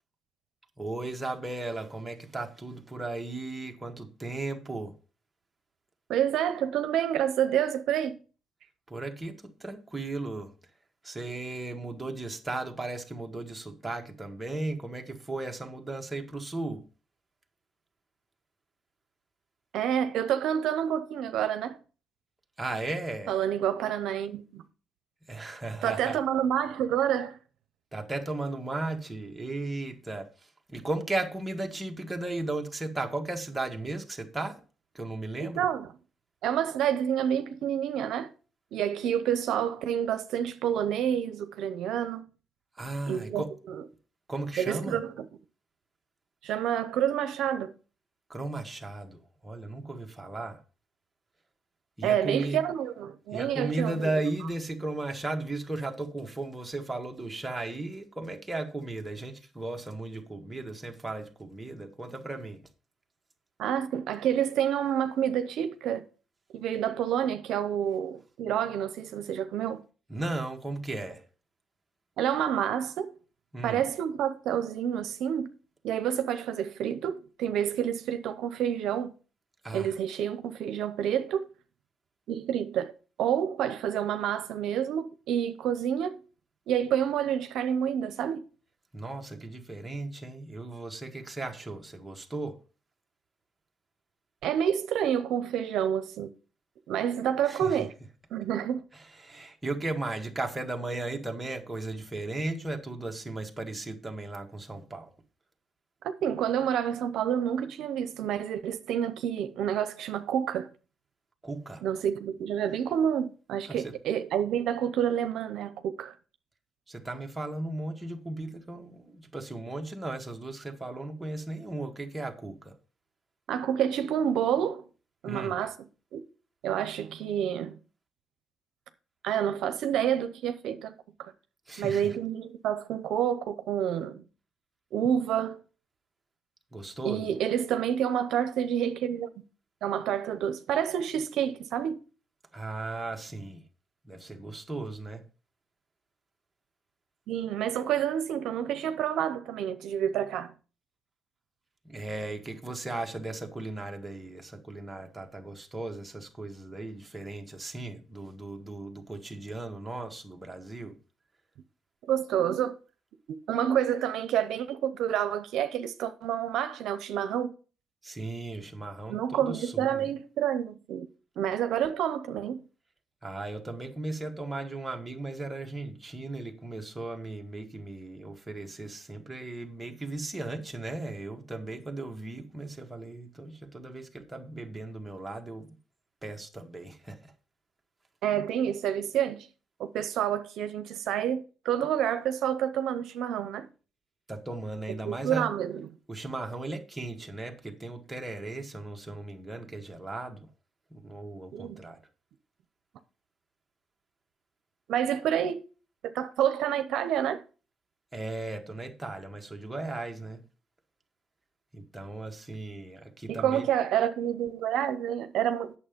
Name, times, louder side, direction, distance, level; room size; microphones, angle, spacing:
voice 1, 0.8-5.0 8.9-10.5 11.0-16.9 22.6-23.3 25.3-26.2 27.9-34.6 34.9-35.7 42.7-43.5 44.3-45.0 48.3-50.6 52.0-52.6 53.3-62.7 70.1-71.2 73.5-73.8 79.6-79.9 88.9-92.6 97.4-97.9 98.9-105.1 111.4-111.8 113.6-114.0 116.9-122.8 125.3-125.6 131.7-132.1 136.7-137.3 142.5-143.7 144.0-145.3 151.8-161.0 168.0-170.1 173.2-185.8 186.2-187.3 194.3-195.5 196.1-200.5 200.9-202.0 208.1-210.4 211.7-213.7, right 2 dB, 15° right, 1.7 m, -36 dB
voice 2, 6.1-8.2 19.7-21.8 23.3-24.6 25.8-27.4 35.4-35.9 36.4-38.3 38.7-42.3 43.1-43.4 44.6-45.3 46.4-47.7 52.0-54.1 63.6-66.0 66.5-69.8 72.2-73.1 73.6-75.5 75.8-79.2 79.7-81.5 82.3-82.9 83.2-86.2 86.7-88.4 94.4-96.3 96.9-97.9 98.3-98.9 106.0-110.7 111.8-116.1 123.5-124.8 125.2-125.7 126.1-126.2 126.6-127.8 129.2-130.9 131.2-131.3 131.8-134.2 134.9-135.6 137.0-139.3 139.8-142.0 147.3-150.5 162.1-162.8 163.3-167.5 169.1-171.1 171.4-172.6 188.2-189.5 189.8-193.7 195.0-195.9 201.5-201.8 204.9-205.6 206.0-207.4 213.3-215.7, right 9 dB, 85° right, 0.7 m, -28 dB
8.6 x 7.0 x 5.2 m
cardioid pair, 90°, 0 cm